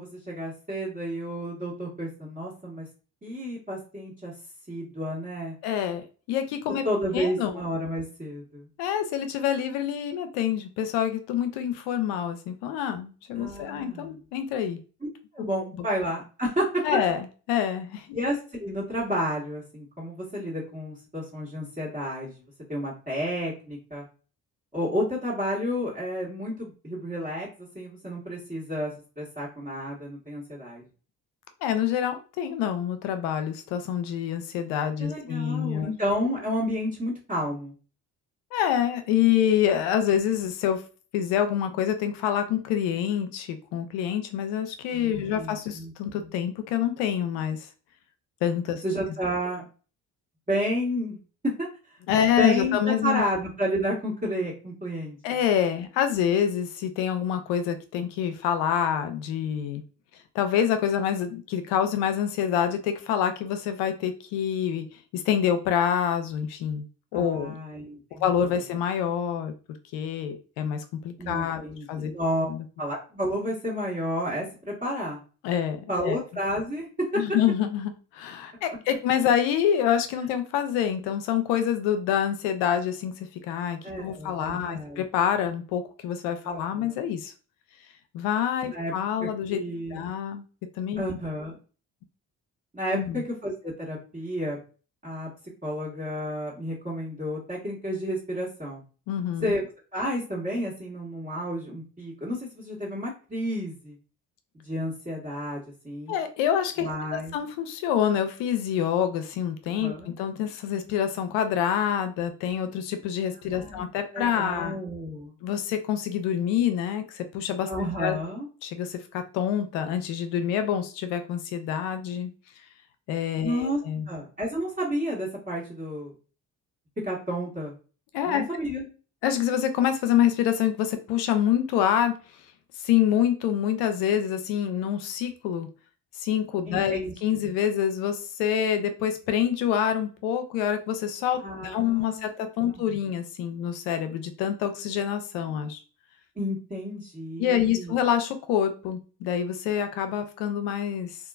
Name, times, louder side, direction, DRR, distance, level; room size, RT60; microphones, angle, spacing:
voice 1, 0.0-2.9 3.2-4.3 4.7-5.6 6.8-8.7 13.3-14.2 15.3-16.8 18.1-22.3 22.7-24.1 24.7-30.8 35.0-37.7 44.9-45.9 46.2-46.3 48.8-49.6 50.5-51.2 51.6-51.7 52.1-55.4 67.1-68.3 71.2-72.5 72.8-75.2 75.9-77.2 83.8-85.0 86.4-87.0 88.7-88.9 89.2-90.1 91.0-91.6 92.7-94.6 95.0-95.3 95.6-98.8 99.4-99.6 99.9-104.0 104.5-106.1 106.8-107.4 109.8-110.1 113.5-113.8 114.1-115.3 117.7-118.5 123.4-123.8 124.1-126.1 127.0-127.8 128.3-128.9 136.7-137.1 141.4-142.3 142.7-142.9 146.4-147.9, equal, 20° right, -7 dB, 1.3 m, -31 dB
voice 2, 5.6-6.8 7.1-7.6 8.8-14.8 16.8-18.2 31.6-35.9 38.5-40.8 41.1-47.7 48.4-48.8 52.1-53.2 55.2-59.8 60.3-64.8 65.1-66.9 67.1-67.6 68.2-69.5 69.9-71.6 71.9-72.1 72.5-72.6 75.4-76.2 77.2-87.3 88.1-89.6 89.9-90.4 90.8-91.0 92.9-93.2 99.1-99.5 106.1-114.8 115.4-117.7 118.0-118.2 118.6-122.3 123.1-124.0 128.1-128.4 129.2-132.2 132.8-135.7 136.2-145.8 147.4-151.2, left 9 dB, 85° left, 8 dB, 0.5 m, -26 dB
2.9 x 2.4 x 2.3 m, 0.36 s
hypercardioid pair, 50°, 41 cm